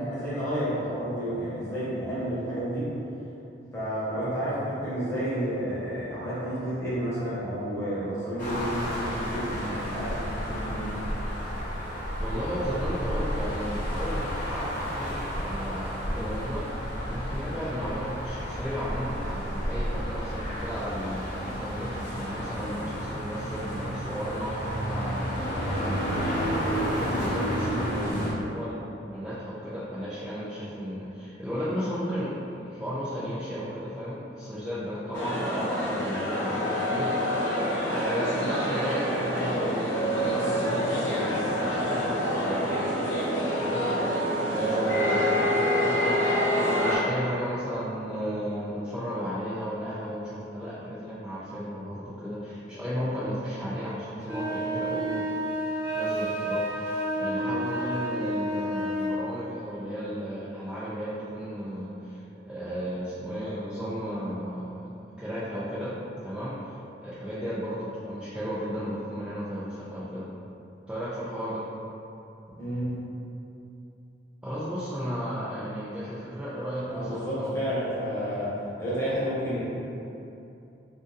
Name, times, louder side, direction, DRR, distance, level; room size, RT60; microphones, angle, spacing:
voice 1, 0.0-2.9 3.7-11.0 44.7-44.9 45.2-45.3 45.7-46.0 72.6-73.0 76.9-79.8, equal, 15° left, -11 dB, 1.0 m, -31 dB
sound 1, 8.4-28.3, equal, 45° left, 0.7 m, -31 dB
voice 2, 12.2-26.7 27.0-42.7 43.6-43.8 44.4-45.2 45.5-45.6 46.6-55.3 55.9-64.9 65.2-65.9 66.2-66.7 67.0-70.2 70.9-71.6 74.4-77.7, equal, 5° right, -12 dB, 0.4 m, -34 dB
sound 2, 35.1-47.0, equal, 90° left, 0.9 m, -27 dB
sound 3, 54.2-59.2, right 1 dB, 70° right, 0.9 m, -30 dB
2.6 x 2.5 x 3.7 m, 2.8 s
head